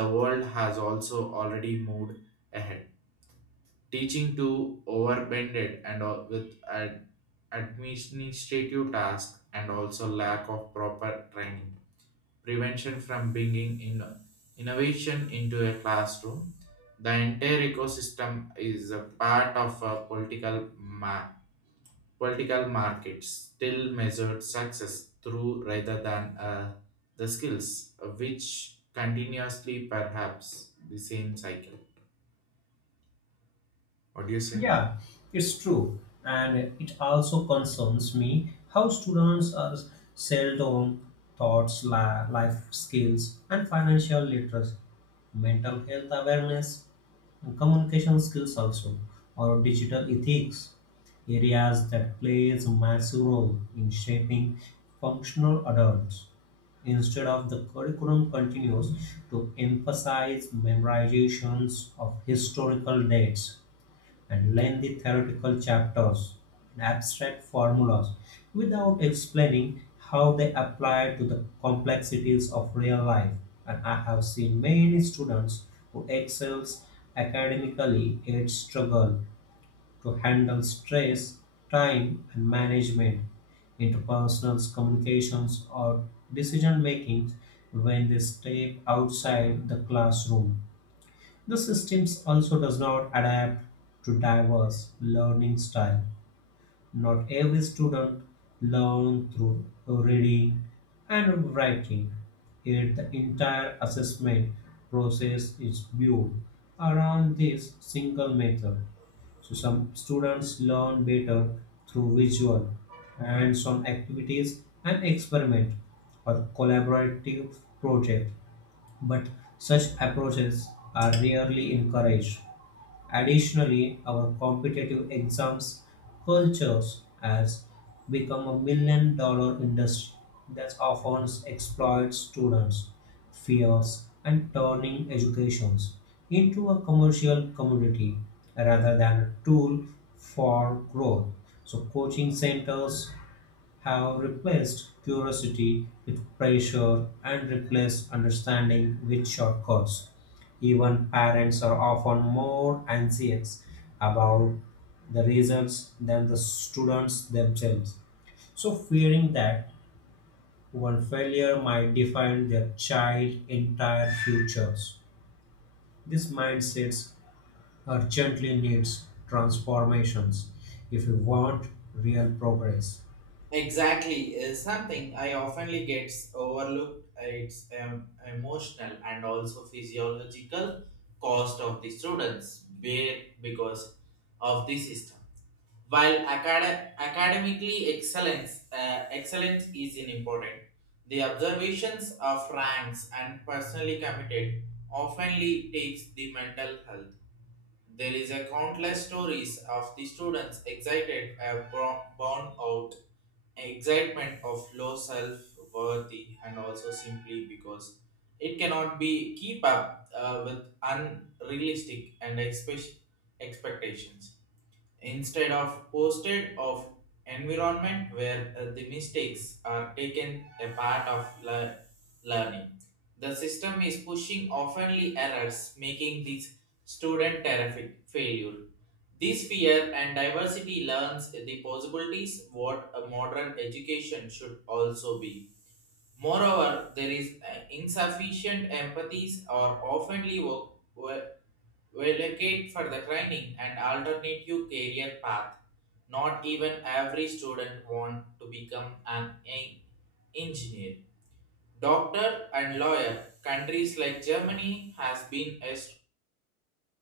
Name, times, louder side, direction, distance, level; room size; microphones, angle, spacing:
voice 1, 0.0-2.1 2.5-2.8 3.9-7.0 7.5-11.7 12.5-14.1 14.6-21.3 22.2-25.0 25.2-26.7 27.2-28.7 28.9-31.8 34.1-34.6 112.9-113.4 119.0-119.1 122.7-123.1 173.5-180.8 181.2-183.9 184.4-185.0 185.9-190.6 191.1-194.6 194.9-197.1 198.0-203.0 203.6-207.9 208.4-212.9 213.4-214.3 215.0-216.9 217.3-221.8 222.2-222.7 223.2-226.5 226.9-228.7 229.1-235.4 236.2-240.7 241.0-241.3 241.9-245.5 246.1-249.7 250.3-251.0 251.8-255.9, right 4 dB, 70° right, 1.6 m, -31 dB
voice 2, 34.5-36.0 36.2-40.9 41.4-44.7 45.3-46.8 47.4-49.0 49.4-50.7 51.3-54.7 55.0-56.2 56.8-63.5 64.3-66.3 66.7-73.3 73.7-75.6 75.9-79.2 80.0-81.3 81.7-83.3 83.8-86.0 86.3-90.6 91.2-93.6 94.0-96.1 96.9-98.2 98.6-100.6 101.1-102.1 102.6-104.5 104.9-106.4 106.8-108.8 109.5-111.6 111.9-112.7 113.2-114.6 114.8-115.8 116.3-117.6 117.8-118.2 119.0-119.3 119.6-122.4 123.1-125.8 126.2-127.6 128.1-130.1 130.5-132.8 133.3-134.0 134.2-135.9 136.3-138.2 138.6-139.9 140.2-141.3 141.7-143.3 143.8-145.8 146.1-150.0 150.6-154.6 155.1-157.9 158.4-159.6 160.7-164.9 166.1-167.1 167.9-173.0, left 4 dB, 10° left, 0.3 m, -26 dB
3.4 x 3.2 x 2.3 m
hypercardioid pair, 100°, 45 cm